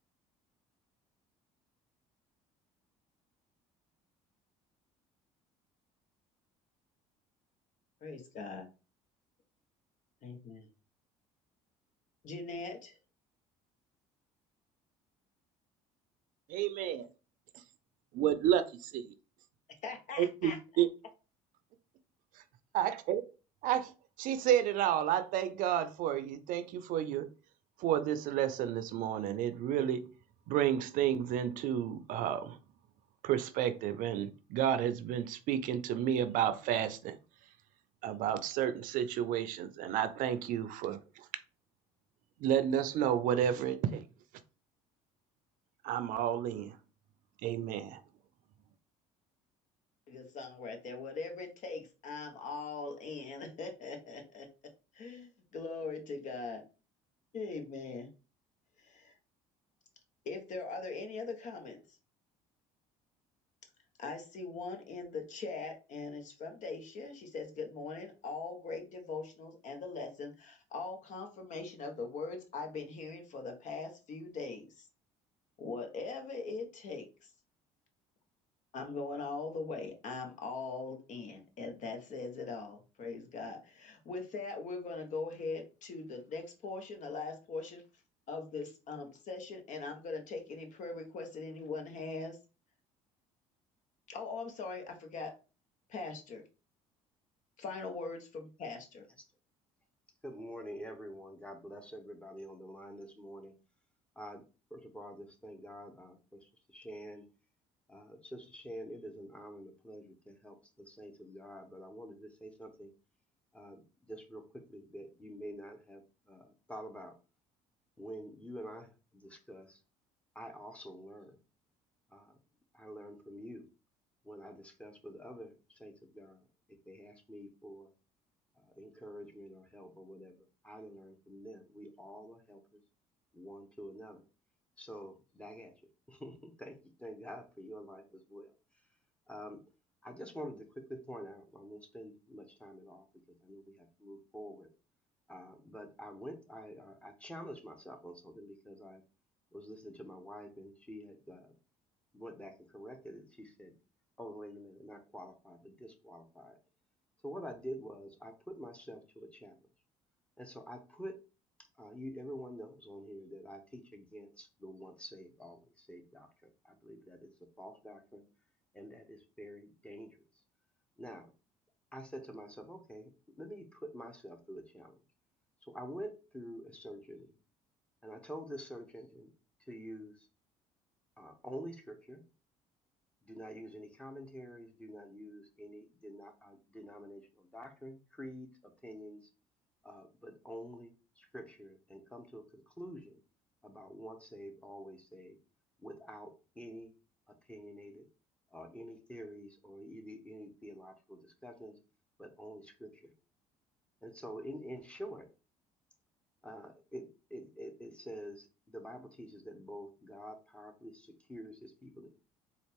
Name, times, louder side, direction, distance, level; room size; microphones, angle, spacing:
voice 1, 8.0-8.7 10.2-10.7 12.3-13.0 19.8-20.6 50.1-54.5 54.9-56.6 57.3-58.1 58.8-59.2 60.2-61.8 64.0-74.9 75.6-77.3 78.7-87.8 88.3-92.4 94.1-95.3 95.9-96.4 97.6-99.1, left 4 dB, 55° left, 1.0 m, -41 dB
voice 2, 16.5-17.0 18.1-19.1 20.2-20.9 22.7-23.2 23.6-23.9 24.2-27.3 27.8-30.1 30.5-32.6 33.2-37.2 38.0-41.3 42.4-44.0 45.8-46.8 47.4-48.0, right 10 dB, 70° right, 0.5 m, -31 dB
voice 3, 100.2-103.5 104.2-104.4 104.7-107.2 107.9-112.9 113.5-117.2 118.0-119.8 120.3-121.4 122.1-122.4 122.7-123.6 124.2-126.4 126.9-127.9 128.6-132.8 133.3-134.2 134.8-135.7 136.1-138.5 139.3-139.6 140.0-143.1 143.4-144.7 145.3-149.0 149.5-151.6 152.1-153.7 154.2-156.6 157.2-159.6 160.4-161.2 161.8-167.3 167.6-168.3 168.7-170.2 171.0-171.3 171.9-175.0 175.6-177.3 178.0-179.3 179.7-180.3 181.2-182.2 183.2-189.2 189.8-193.2 193.6-195.4 195.8-196.9 197.3-198.1 198.5-201.8 202.2-203.1 204.0-205.3 206.4-212.1, equal, 10° left, 1.0 m, -48 dB
4.0 x 2.4 x 3.4 m
supercardioid pair, 75°, 15 cm